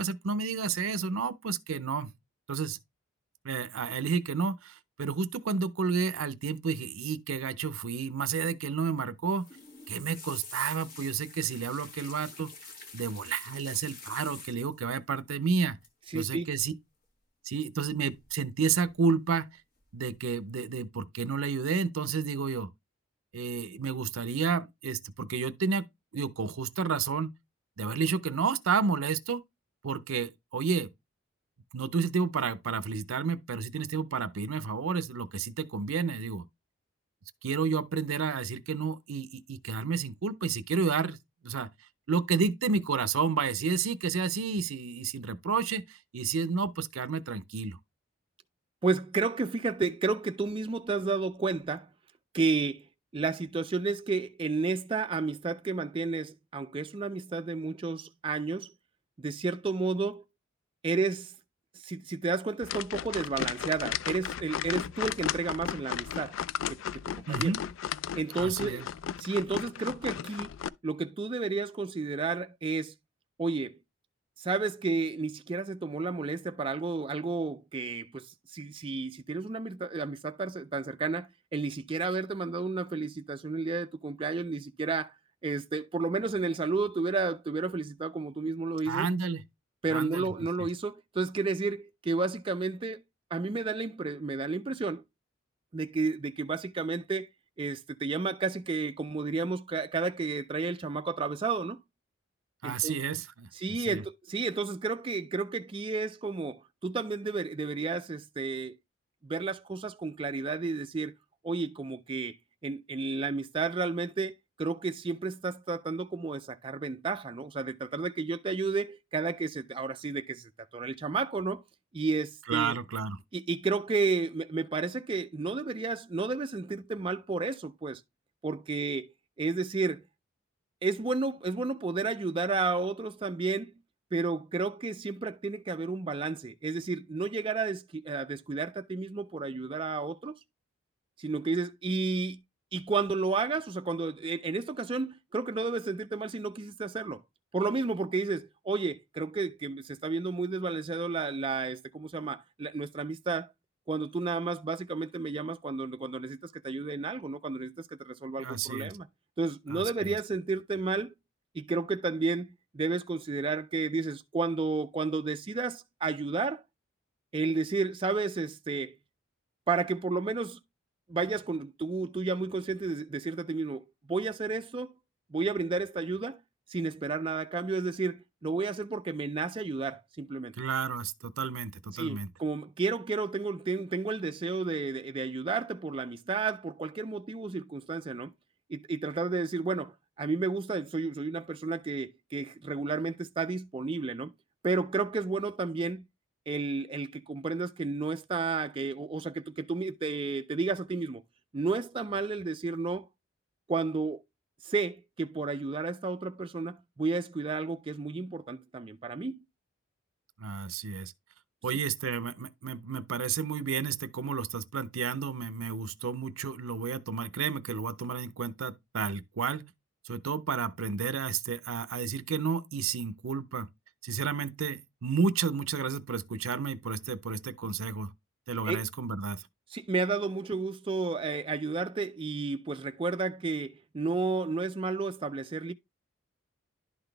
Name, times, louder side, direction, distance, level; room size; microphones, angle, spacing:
voice 1, 0.0-2.1 2.5-2.8 3.4-9.5 9.9-15.8 16.1-16.7 17.4-19.5 19.9-22.7 23.3-25.9 26.1-27.3 27.8-29.4 29.8-30.9 31.7-36.5 37.4-41.2 41.4-41.7 42.1-47.8 67.3-67.6 68.4-68.9 88.9-89.4 89.9-90.3 102.6-103.5 103.8-104.0 122.5-123.2 158.4-158.9 159.7-160.1 180.6-182.3 210.4-211.1 211.6-219.7 220.0-223.7 224.0-228.1 228.5-229.4, right 5 dB, 85° right, 0.5 m, -31 dB
sound 1, 9.3-14.9 15.8-16.1 16.4-16.7 17.9-18.5 18.8-19.4 19.8-20.2 20.6-20.7, left 4 dB, 45° left, 1.4 m, -48 dB
voice 2, 16.1-16.5 48.8-51.9 52.3-52.9 53.1-58.7 59.2-60.2 60.8-61.3 61.8-66.4 66.7-67.5 68.1-68.9 69.2-70.5 70.8-72.9 73.4-73.8 74.4-85.1 85.4-89.1 89.8-93.0 93.3-95.0 95.7-97.3 97.6-101.8 102.6-103.0 103.5-108.8 109.2-111.1 111.4-112.4 112.6-121.6 121.9-122.7 123.3-128.0 128.4-130.0 130.8-133.7 134.1-140.3 141.2-142.4 142.7-147.2 147.5-153.5 153.9-159.1 159.4-161.1 161.5-166.6 167.3-169.0 169.7-170.6 171.1-174.9 175.3-176.4 176.7-180.5 181.9-188.3 188.7-194.3 194.6-196.0 196.5-201.2 201.5-203.1 203.7-204.2 204.6-209.4 228.6-228.8 229.7-235.7, right 4 dB, 25° right, 0.3 m, -32 dB
sound 2, 62.6-70.7, left 9 dB, 70° left, 0.3 m, -34 dB
11.0 x 3.9 x 3.3 m
head